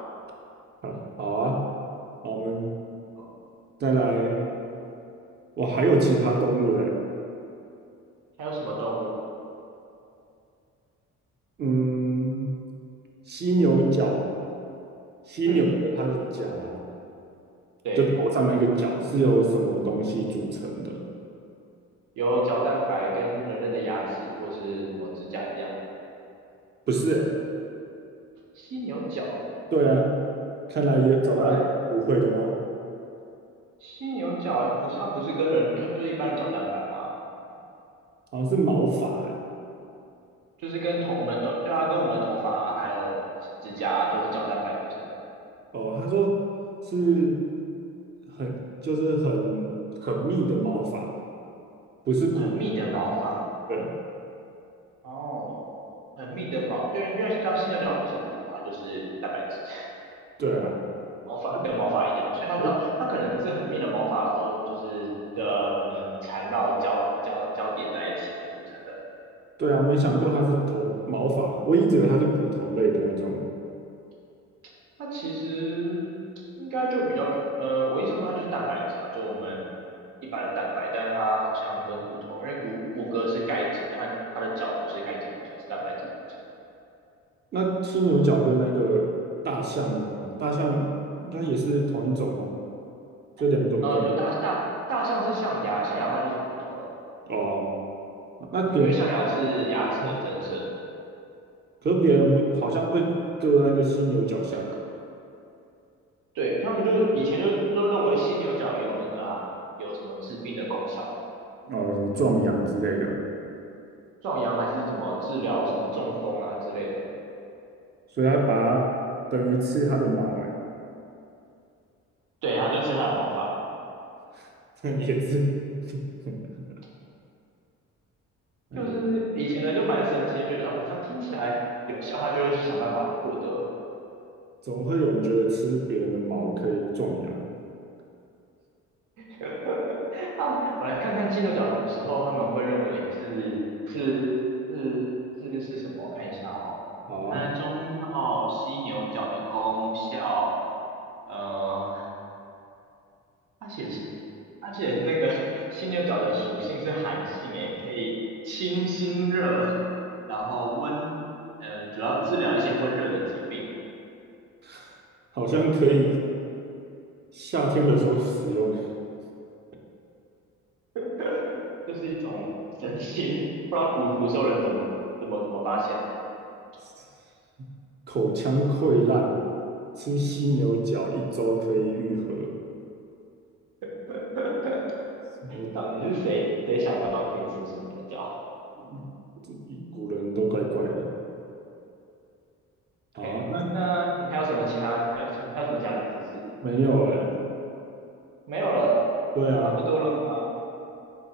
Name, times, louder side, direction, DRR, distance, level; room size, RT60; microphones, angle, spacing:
voice 1, 0.8-1.6 2.2-2.7 3.8-4.4 5.6-6.9 11.6-12.6 13.3-14.3 15.3-16.8 18.0-21.0 26.9-27.3 29.7-30.1 30.7-31.6 31.9-32.5 38.3-39.4 45.7-46.4 46.9-47.4 48.4-48.6 48.8-49.7 50.0-51.1 52.1-52.5 52.9-53.0 53.7-53.9 60.4-60.8 62.6-62.7 69.6-73.4 87.5-89.1 89.4-90.9 91.2-92.5 93.4-94.0 97.3-97.7 98.5-98.9 101.8-103.1 103.4-104.8 111.7-113.2 118.2-118.8 119.3-120.5 124.4-124.5 124.8-125.5 125.9-126.4 128.7-129.0 134.7-137.5 147.1-147.5 164.6-164.9 165.3-166.2 167.3-168.8 177.6-177.7 178.1-179.4 180.0-182.5 185.4-185.7 188.9-189.0 189.5-191.1 193.1-193.8 196.6-197.4 199.4-199.8, right 2 dB, 35° right, 0 dB, 0.5 m, -24 dB
voice 2, 8.4-9.1 15.4-15.6 17.8-18.0 22.2-25.7 28.6-29.4 31.3-31.7 33.8-37.1 40.6-43.2 43.6-45.0 52.4-53.4 55.0-55.6 56.2-59.9 61.3-65.1 65.4-69.0 75.0-76.1 76.6-79.6 80.3-85.9 86.3-86.4 93.8-96.9 98.7-100.7 104.4-104.6 106.3-109.4 109.8-111.1 114.2-117.0 122.4-123.5 128.8-133.6 139.4-143.6 143.9-144.4 144.7-145.1 145.4-146.8 147.3-150.5 151.3-152.1 153.6-154.0 154.6-158.1 158.4-159.8 160.3-161.1 161.6-163.7 170.9-171.6 171.9-172.5 172.8-173.4 173.7-174.9 175.2-176.0 183.8-184.8 185.5-188.4 189.7-189.9 193.2-193.4 193.7-196.4 198.5-199.0 199.6-200.5, right 2 dB, 85° right, -3 dB, 0.7 m, -28 dB
3.8 x 2.0 x 4.0 m, 2.6 s
cardioid pair, 90°, 30 cm